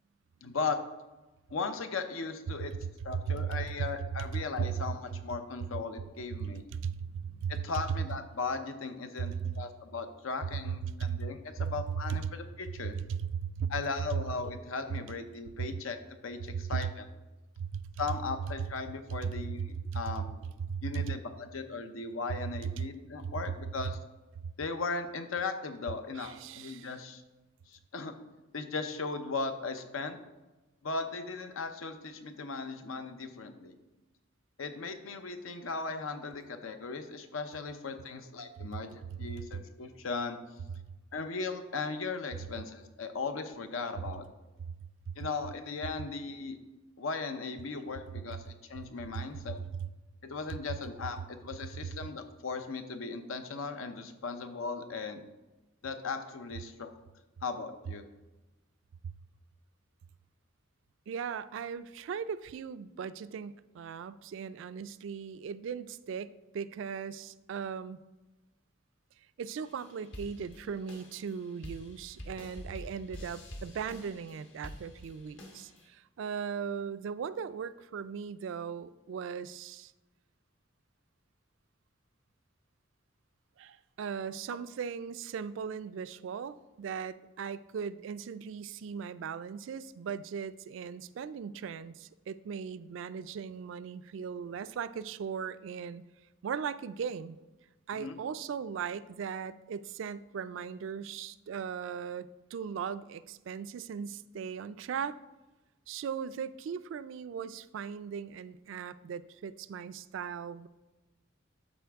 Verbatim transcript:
But once I got used to its structure, I, uh, I realized how much more control it gave me. It taught me that budgeting isn't just about tracking spending, it's about planning for the future. I love how it helped me break the paycheck to paycheck cycle. Some apps I tried before the um, you need a budget or the Y N A B didn't work because they weren't interactive though enough. They just they just showed what I spent, but they didn't actually teach me to manage money differently. It made me rethink how I handle the categories, especially for things like emergency, subscription, and real and yearly expenses I always forgot about. You know, in the end, the Y N A B worked because it changed my mindset. It wasn't just an app, it was a system that forced me to be intentional and responsible, and that actually struck. How about you? Yeah, I've tried a few budgeting apps, and honestly, it didn't stick because um, it's too complicated for me to use, and I ended up abandoning it after a few weeks. Uh, the one that worked for me though was uh, something simple and visual that I could instantly see my balances, budgets, and spending trends. It made managing money feel less like a chore and more like a game. I Hmm? also like that it sent reminders uh, to log expenses and stay on track. So the key for me was finding an app that fits my style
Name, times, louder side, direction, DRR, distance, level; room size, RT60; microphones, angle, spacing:
voice 1, 0.4-0.8 1.5-2.7 3.0-4.9 5.2-6.6 7.5-13.0 13.7-16.0 16.2-17.0 18.0-20.4 20.8-24.0 24.6-27.2 27.7-28.2 28.5-30.2 30.8-33.7 34.6-40.4 41.1-44.2 45.2-46.6 47.0-49.6 50.2-55.2 55.8-56.9 57.4-58.0 97.9-98.2, left 4 dB, 85° left, 8 dB, 0.7 m, -37 dB
voice 2, 2.8-3.7 4.3-4.7 6.4-7.6 9.2-9.6 10.7-11.3 11.6-12.3 12.9-13.8 14.1-14.2 15.6-15.7 16.5-16.9 17.6-17.8 19.2-20.3 20.6-21.1 22.6-22.9 23.2-23.3 26.2-27.0 38.6-38.8 39.5-39.6 45.1-45.2 49.1-49.3 49.8-49.9 59.0-59.1 61.1-68.0 69.4-79.9 83.6-96.0 96.4-97.4 97.9-105.2 105.9-110.7, right 7 dB, 65° right, 15 dB, 0.3 m, -38 dB
sound 1, 69.6-75.9, equal, 65° left, 1.2 m, -47 dB
12.0 x 4.1 x 3.5 m, 1.1 s
head